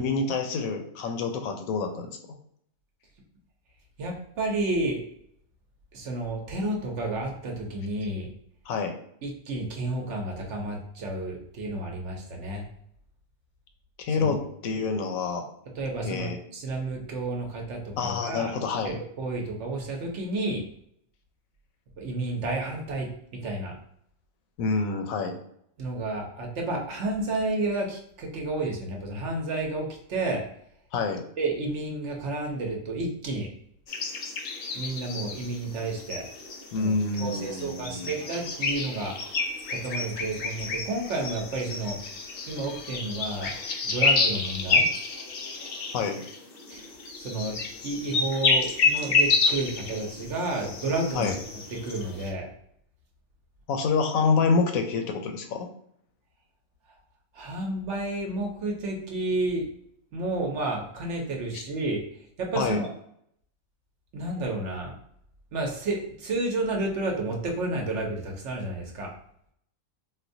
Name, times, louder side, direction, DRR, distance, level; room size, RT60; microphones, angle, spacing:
voice 1, 0.0-2.1 8.7-8.9 14.0-15.4 16.0-16.4 18.0-19.0 24.6-25.4 30.9-31.2 36.7-38.1 45.9-46.2 51.1-51.4 53.7-55.7 61.5-61.6 62.6-62.8, left 4 dB, 85° left, 5 dB, 1.0 m, -27 dB
voice 2, 4.0-5.0 5.9-8.3 9.2-12.6 14.2-14.4 15.8-18.6 18.8-20.6 22.0-23.8 25.8-30.4 31.4-33.5 34.7-36.3 36.7-39.4 39.7-43.5 43.8-44.9 46.7-46.9 47.2-51.3 51.7-52.5 57.3-59.6 60.1-62.0 62.4-62.9 64.1-64.9 65.5-69.1, right 2 dB, 65° right, 0 dB, 1.0 m, -31 dB
sound 1, 33.9-52.3, left 4 dB, 60° left, 0.6 m, -29 dB
4.1 x 2.2 x 2.6 m, 0.68 s
omnidirectional pair, 1.4 m